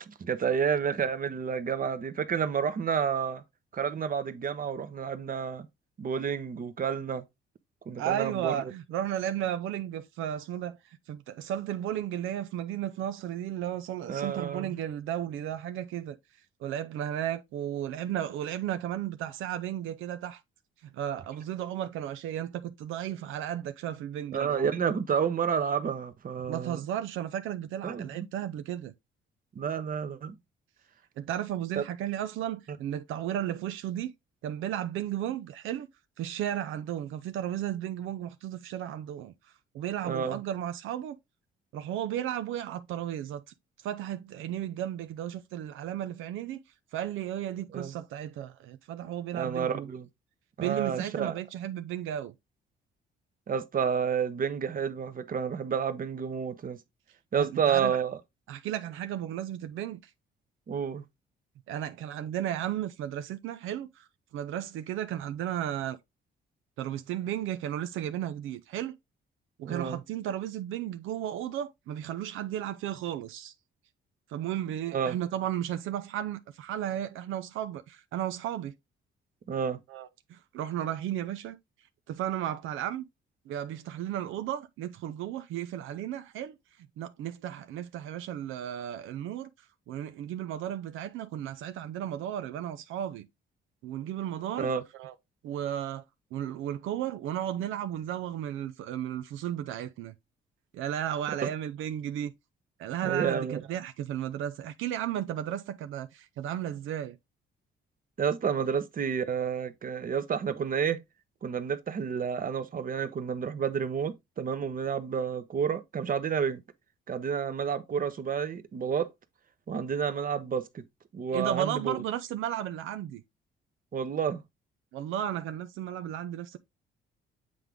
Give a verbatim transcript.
كانت ايام يا اخي، ايام الجامعه دي. فاكر لما رحنا خرجنا بعد الجامعه ورحنا لعبنا بولينج وكلنا، كنا كلنا ايوه، همبرجر. رحنا لعبنا بولينج في اسمه ده، في بتا... صاله البولينج اللي هي في مدينه نصر دي، اللي هو صال- سنتر آه. البولينج الدولي ده، حاجه كده. ولعبنا هناك، ولعبنا ولعبنا كمان بتاع ساعه بينج كده تحت. آه، ابو زيد وعمر كانوا اشياء، انت كنت ضعيف على قدك شويه في البنج يا اه يا ابني، عمر. انا كنت اول مره العبها ف ما تهزرش، انا فاكرك بتلعب آه. لعبتها قبل كده. لا لا لا. انت عارف ابو زيد حكى لي اصلا ان التعويره اللي في وشه دي كان بيلعب بينج بونج حلو في الشارع عندهم، كان في ترابيزه بينج بونج محطوطه في الشارع عندهم، وبيلعب اه ومأجر مع اصحابه. راح هو بيلعب وقع على الترابيزه، اتفتحت عينيه من الجنب كده، وشفت العلامه اللي في عينيه دي، فقال لي هي دي اه. القصه بتاعتها، اتفتح وهو يا بيلعب بينج نهار بونج. ابيض. بيقول لي من اه ساعتها ما شا... بقتش احب البينج قوي. يا اسطى، البنج حلو على فكره، انا بحب العب بنج موت يا اسطى. يا اسطى. انت عارف، احكي لك عن حاجه بمناسبه البينج. قول. انا كان عندنا يا عم في مدرستنا حلو، في مدرستي كده كان عندنا ترابيزتين بينج كانوا لسه جايبينها جديد حلو، وكانوا اه حاطين ترابيزه بينج جوه اوضه ما بيخلوش حد يلعب فيها خالص. فالمهم ايه، اه احنا طبعا مش هنسيبها في حال في حالها إيه، احنا واصحاب انا واصحابي اه رحنا رايحين يا باشا، اتفقنا مع بتاع الامن، بي- بيفتح لنا الاوضه، ندخل جوه يقفل علينا حلو، ن- نفتح نفتح يا باشا ال- النور، ونجيب المضارب بتاعتنا، كنا ساعتها عندنا مضارب انا واصحابي، ونجيب المضارب اه و... وال- والكور، ونقعد نلعب ونزوغ من الف... من الفصول بتاعتنا. يا لهوي على يا اسطى، ايام البنج دي. لا لا لا، دي ايام. كانت ضحك في المدرسه. احكي لي يا عم، انت مدرستك كانت كانت عامله ازاي؟ يا اسطى مدرستي آه، ك- يا اسطى احنا كنا ايه، كنا بنفتح ال... انا واصحابي يعني كنا بنروح بدري موت تمام، وبنلعب آه، كوره. كان مش عندنا بنك، كان عندنا ملعب كوره سباعي بلاط، وعندنا ملعب باسكت ايه ده، وهاند بلاط برضه بول. نفس الملعب اللي عندي. والله. والله انا كان نفس الملعب اللي عندي نفس.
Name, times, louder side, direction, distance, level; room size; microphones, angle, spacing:
voice 1, 0.0-3.4 3.7-5.7 6.0-7.2 7.9-8.7 14.1-14.8 24.3-26.8 27.8-28.3 29.5-30.4 31.8-31.9 40.0-40.4 47.7-47.9 49.3-50.1 50.6-51.4 53.5-56.8 57.3-58.2 60.7-61.0 69.6-70.0 74.9-75.2 79.5-79.8 94.6-94.8 101.4-101.5 103.0-103.6 108.2-111.0 111.4-116.6 117.1-119.1 119.7-120.8 121.1-122.0 123.9-124.4, right 7 dB, 45° right, 1.0 m, -30 dB
voice 2, 8.0-16.2 16.6-20.4 20.9-24.7 26.5-28.9 31.2-34.1 34.4-35.9 36.2-39.3 39.7-41.2 41.7-43.4 43.8-46.6 46.9-49.9 50.6-52.3 57.3-57.9 58.5-60.1 61.7-64.1 64.3-66.0 66.8-68.9 69.6-73.5 74.3-78.7 79.9-81.6 82.1-83.0 83.5-86.6 87.0-89.5 89.9-93.3 93.8-95.1 95.4-96.0 96.3-100.2 100.7-102.3 102.8-107.2 121.3-123.2 124.9-126.6, right 11 dB, 85° right, 0.6 m, -34 dB
7.7 x 3.7 x 3.5 m
cardioid pair, 90°, 20 cm